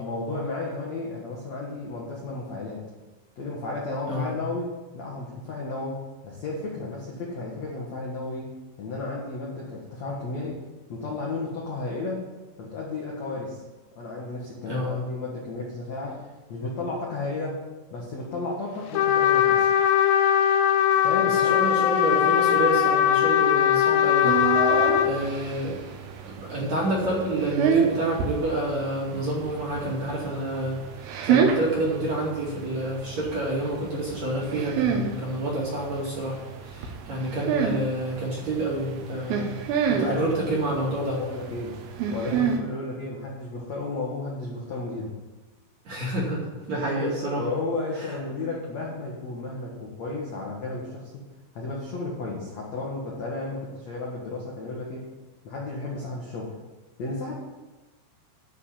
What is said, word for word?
موضوع معايا كمان ايه، انا مثلا عندي منطقه اسمها مفاعلات. تقول لي مفاعلات يعني هو مفاعل اه. نووي؟ لا هو مش مفاعل نووي، بس هي الفكره نفس الفكره. هي فكره المفاعل النووي ان انا عندي ماده تفاعل كيميائي مطلع منه طاقه هائله فبتؤدي الى كوارث. انا عندي نفس الكلام، اه. عندي ماده كيميائيه بتتفاعل مش بتطلع طاقه هائله بس بتطلع طاقه ممكن تؤدي بس للكارثه. سؤال سؤال في مسؤولية الصراحة، سؤال صعب أوي. آه، أنت عندك طب المدير بتاعك بيبقى نظامه معاك؟ أنت عارف أنا زي ما قلت لك كده المدير عندي في ال- في الشركة أيام ما كنت لسه شغال فيها كان كان الوضع صعب أوي الصراحة. يعني كان آه، كان شديد أوي. أنت أنت تجربتك إيه مع الموضوع ده؟ اكيد. وبعدين بيقول لك ايه، محدش بيختار امه وابوه، محدش بيختار مديره. ده حقيقي الصراحة. هو انت مديرك مهما يكون مهما يكون كويس على جانب الشخصي هتبقى في الشغل كويس. حتى برضه كنت انا لما كنت شغال في الدراسه كان يقول لك ايه، محدش بيحب صاحب الشغل لان صاحب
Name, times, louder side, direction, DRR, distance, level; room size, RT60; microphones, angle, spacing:
voice 1, 0.0-2.8 3.3-10.6 10.9-12.3 12.6-13.6 13.9-16.2 16.5-17.6 17.9-19.7 21.0-21.8 39.9-40.3 41.1-41.8 42.1-45.1 47.4-51.2 51.5-55.1 55.4-56.5 57.0-57.3, left 2 dB, 70° left, -3 dB, 1.7 m, -33 dB
voice 2, 14.7-15.0 21.2-24.4 24.7-25.8 26.2-39.5 39.9-41.2 45.8-47.4 48.0-48.1, right 1 dB, 45° right, -5 dB, 2.8 m, -28 dB
Trumpet, 18.9-25.2, left 10 dB, 85° left, 3.5 m, -20 dB
sound 1, 24.3-42.6, right 7 dB, 85° right, 3.7 m, -29 dB
12.0 x 5.3 x 8.6 m, 1.2 s
omnidirectional pair, 5.8 m